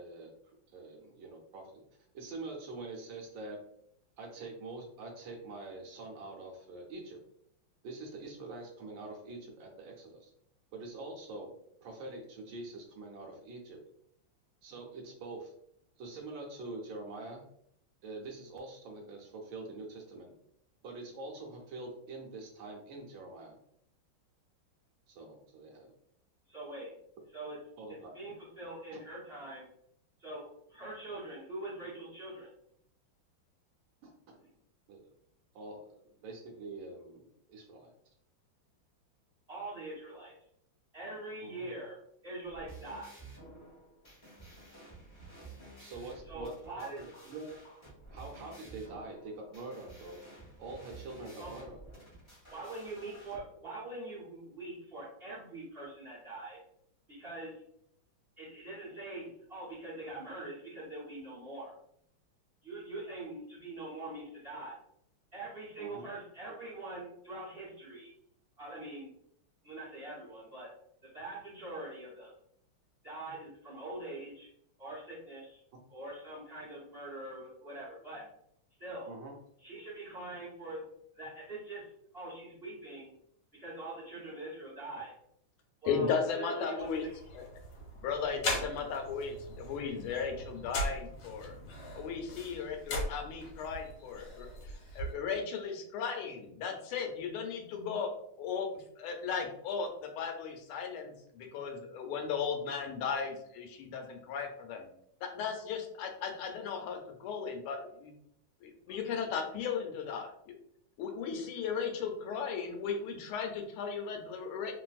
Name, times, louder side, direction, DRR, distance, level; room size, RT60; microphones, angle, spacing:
voice 1, 0.0-1.8 2.1-3.6 4.2-7.2 7.8-10.3 10.7-11.5 11.8-13.8 14.6-15.5 16.0-17.4 18.0-20.3 20.8-23.5 25.1-25.9 27.8-28.1 34.0-34.1 34.9-35.0 35.5-35.9 36.2-37.9 41.4-41.7 45.8-47.4 48.1-50.2 50.6-51.8 65.8-66.1 79.1-79.3 88.5-88.8, right 2 dB, 75° right, 0 dB, 1.3 m, -45 dB
voice 2, 26.5-26.9 27.3-27.6 27.9-29.7 30.2-32.5 34.4-34.5 39.5-40.3 40.9-42.0 42.2-43.1 46.2-47.0 51.4-51.5 52.5-56.6 57.1-57.6 58.4-61.7 62.6-64.8 65.3-68.1 68.6-69.1 69.6-70.7 71.0-72.3 73.0-74.5 74.8-75.6 75.9-78.3 78.8-79.1 79.6-80.8 81.1-83.1 83.5-85.1 85.8-87.1 108.9-109.0, right 2 dB, 50° right, -8 dB, 0.7 m, -43 dB
sound 1, 42.4-53.4, right 2 dB, 35° left, 0.4 m, -52 dB
voice 3, 85.9-87.0 87.3-87.4 88.0-91.5 92.0-98.1 98.4-104.9 105.2-108.1 108.6-110.5 111.0-114.7, left 6 dB, 90° left, 4 dB, 1.5 m, -36 dB
sound 2, 86.8-95.1, equal, 65° left, 1.5 m, -40 dB
3.3 x 2.5 x 2.3 m, 0.71 s
omnidirectional pair, 2.3 m